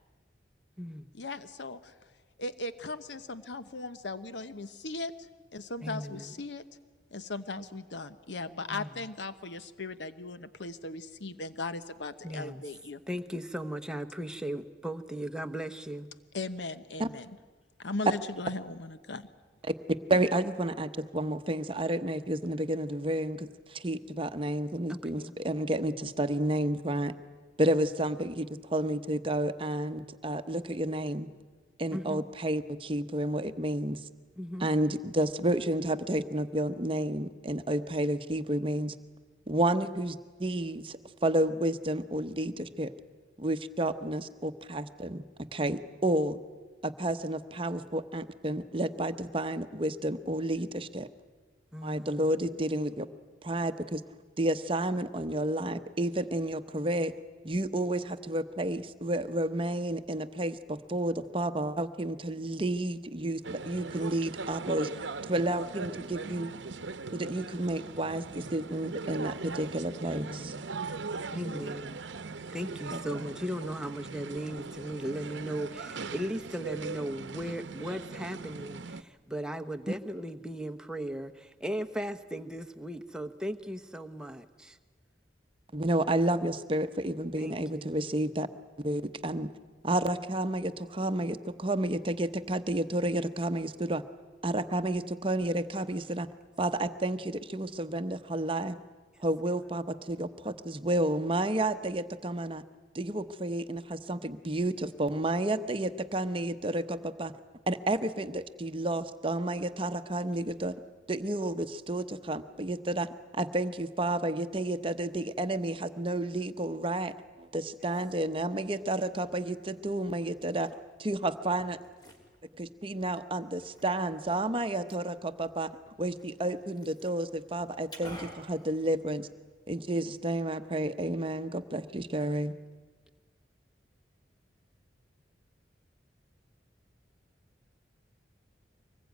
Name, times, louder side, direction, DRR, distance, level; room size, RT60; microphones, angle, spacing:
voice 1, 1.1-1.9 2.4-5.1 5.5-6.6 7.1-13.0 16.3-17.4 17.8-19.3, left 3 dB, 75° left, 12 dB, 1.0 m, -38 dB
voice 2, 5.8-6.3 7.6-7.7 8.7-8.9 12.2-12.6 13.1-16.1 24.9-25.4 31.9-32.2 34.4-34.7 51.7-52.2 70.0-70.6 71.3-72.0 72.5-84.8 87.4-88.1, equal, 5° right, 7 dB, 0.9 m, -37 dB
voice 3, 20.1-27.1 27.6-31.3 31.8-34.0 34.6-38.9 39.5-42.9 43.4-45.2 45.5-46.4 46.8-51.1 51.8-53.1 53.4-54.0 54.4-57.2 57.4-66.5 67.1-70.5 72.9-73.0 85.7-88.5 88.8-89.5 89.8-94.0 94.4-96.3 96.6-98.8 99.2-102.6 102.9-107.3 107.7-110.7 111.1-120.7 121.0-121.8 122.5-125.7 126.0-129.3 129.7-132.6, right 1 dB, 30° right, 10 dB, 0.9 m, -31 dB
sound 1, 63.4-79.0, right 4 dB, 85° right, 0.8 m, -40 dB
Liquid, 118.8-129.5, equal, 20° left, 3.3 m, -54 dB
24.5 x 21.0 x 9.3 m, 1.4 s
head